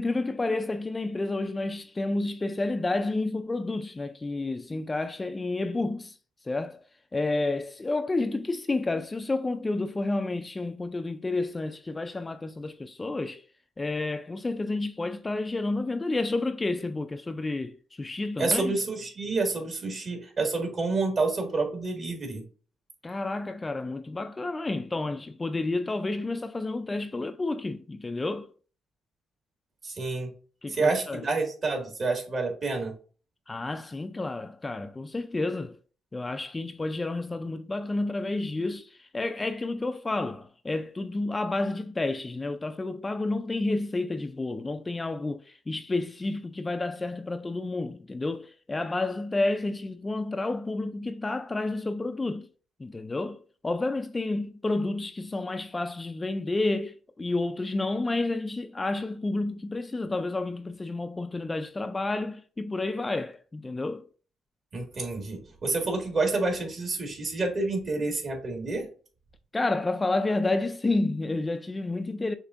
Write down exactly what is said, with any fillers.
incrível que pareça, aqui na empresa hoje nós temos especialidade em infoprodutos, né? Que se encaixa em e-books, certo? É, eu acredito que sim, cara. Se o seu conteúdo for realmente um conteúdo interessante que vai chamar a atenção das pessoas, é, com certeza a gente pode estar gerando a venda ali. É sobre o que esse e-book? É sobre sushi É sobre também? sushi, é sobre sushi, é sobre como montar o seu próprio delivery. Caraca, cara, muito bacana, hein? Então a gente poderia talvez começar fazendo um teste pelo e-book, entendeu? O Sim. que que Você você acha que dá acha? resultado? Você acha que vale a pena? Ah, sim, claro, cara, com certeza. Eu acho que a gente pode gerar um resultado muito bacana através disso. É, é aquilo que eu falo, é tudo à base de testes, né? O tráfego pago não tem receita de bolo, não tem algo específico que vai dar certo para todo mundo, entendeu? É a base de testes, a gente encontrar o público que está atrás do seu produto, entendeu? Obviamente tem produtos que são mais fáceis de vender e outros não, mas a gente acha o público que precisa, talvez alguém que precisa de uma oportunidade de trabalho e por aí vai, entendeu? Entendi. Você falou que gosta bastante de sushi. Você já teve interesse em aprender? Cara, para falar a verdade, sim, eu já tive muito interesse.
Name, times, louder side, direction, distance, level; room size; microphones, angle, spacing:
voice 1, 0.0-6.2 6.5-6.8 7.1-13.4 13.8-18.8 23.0-28.5 30.6-31.2 33.5-35.8 36.1-52.5 52.8-64.1 69.5-72.4, left 2 dB, 20° left, 0.3 m, -30 dB
voice 2, 18.4-22.4 29.8-30.3 30.7-32.9 64.7-68.9, right 3 dB, 45° right, 1.7 m, -28 dB
6.6 x 2.7 x 2.5 m
cardioid pair, 90°, 0 cm